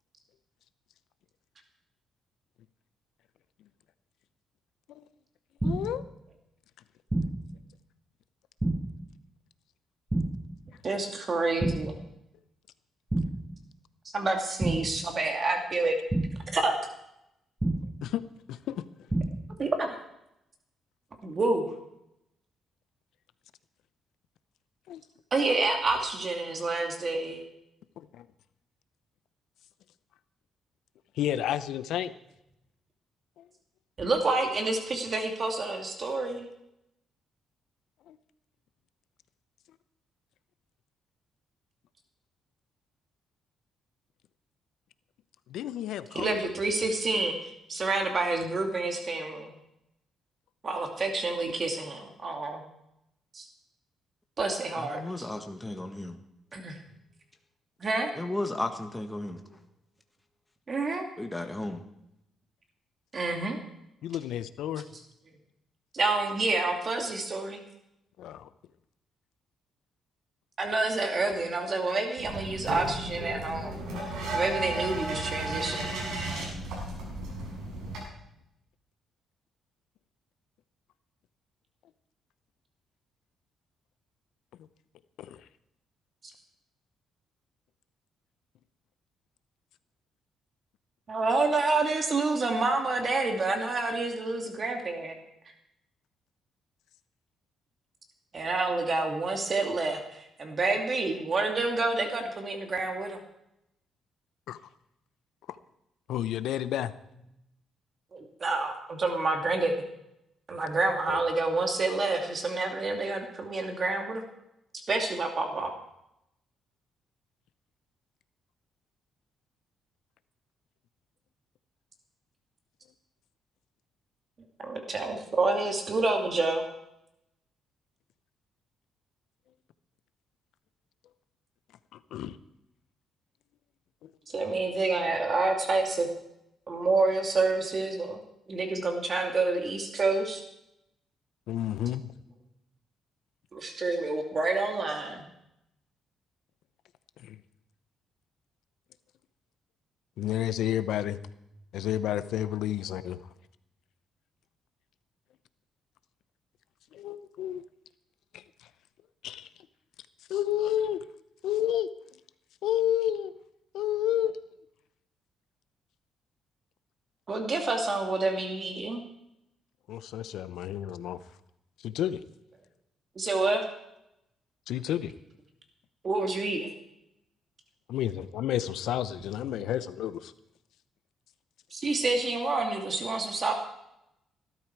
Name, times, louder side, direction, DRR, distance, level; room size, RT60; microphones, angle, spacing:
voice 1, 5.6-6.0 18.0-18.2 18.5-18.8 24.9-25.0 28.0-28.3 31.2-32.1 33.4-33.5 38.1-38.2 45.5-46.4 64.0-64.9 68.2-68.5 85.2-85.4 104.5-104.6 105.5-105.6 106.1-106.9 111.1-111.2 131.9-132.4 134.0-134.1 141.5-142.1 147.2-147.4 150.2-151.2 151.7-153.2 156.9-157.6 158.3-158.4 159.2-159.5 160.3-161.0 161.4-161.9 162.6-163.3 163.7-164.4 169.9-171.2 171.8-172.2 174.7-175.1 177.9-180.3, left 11 dB, 80° left, 14 dB, 0.7 m, -31 dB
sound 1, 5.6-6.1 7.1-7.6 8.6-9.1 10.1-10.6 11.6-12.1 13.1-13.6 14.6-15.1 16.1-16.6 17.6-18.1 19.1-19.6, right 2 dB, 15° right, 0.9 m, -30 dB
voice 2, 10.8-11.9 14.0-15.9 16.5-16.7 19.6-20.0 21.2-21.7 25.3-27.4 34.0-36.5 46.1-49.5 50.6-52.6 53.3-53.5 54.4-55.3 56.5-56.8 57.8-58.1 60.7-61.0 63.1-63.6 65.9-67.6 70.6-76.0 91.1-95.2 98.3-103.2 108.1-109.8 110.5-114.2 114.9-115.7 124.6-126.6 134.3-136.1 136.7-138.2 138.5-140.4 143.5-145.3 167.3-169.0 173.2-173.6 176.0-176.7 181.7-183.5, right 3 dB, 40° right, 4 dB, 2.5 m, -28 dB
voice 3, 54.8-56.2 58.2-59.4 61.2-61.8, left 2 dB, 10° left, 4 dB, 1.6 m, -34 dB
sound 2, 72.2-78.0, right 2 dB, 80° right, 7.0 m, -34 dB
18.5 x 12.5 x 4.7 m, 0.82 s
cardioid pair, 90°, 0 cm